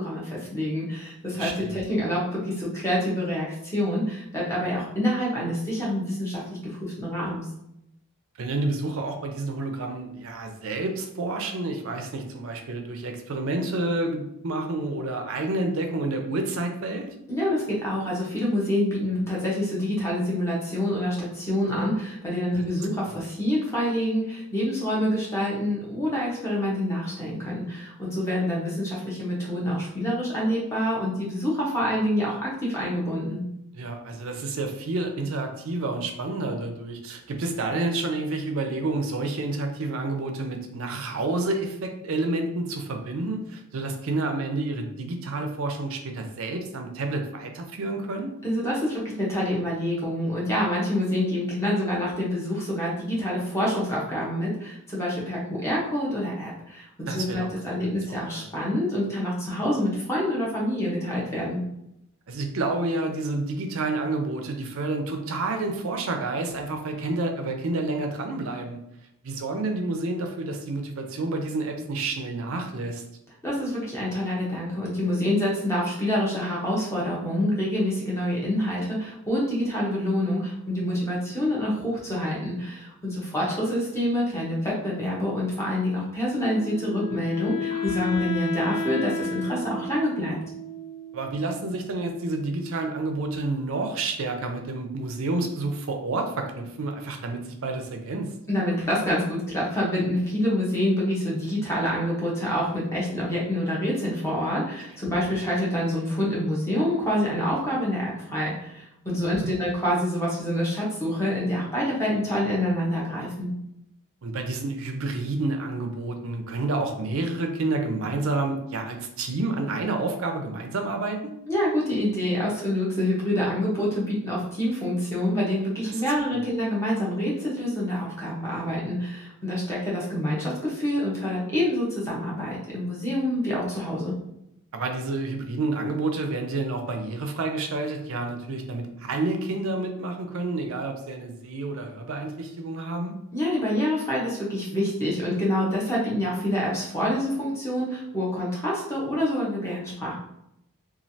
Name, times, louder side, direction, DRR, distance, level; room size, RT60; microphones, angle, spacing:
voice 1, 0.0-7.5 17.3-33.4 48.4-61.6 73.4-90.4 98.5-113.5 121.5-134.1 143.3-150.1, left 1 dB, 10° left, -5 dB, 0.8 m, -27 dB
voice 2, 1.4-1.8 8.4-17.1 22.5-22.6 33.8-48.3 57.1-57.5 57.7-58.4 62.3-68.8 69.2-73.0 87.7-88.0 91.1-98.3 109.4-109.5 114.2-121.3 134.7-143.1, right 2 dB, 65° right, 4 dB, 0.4 m, -29 dB
Wind instrument woodwind instrument, 86.3-91.4, left 3 dB, 80° left, 0.5 m, -32 dB
3.1 x 2.4 x 2.7 m, 0.80 s
head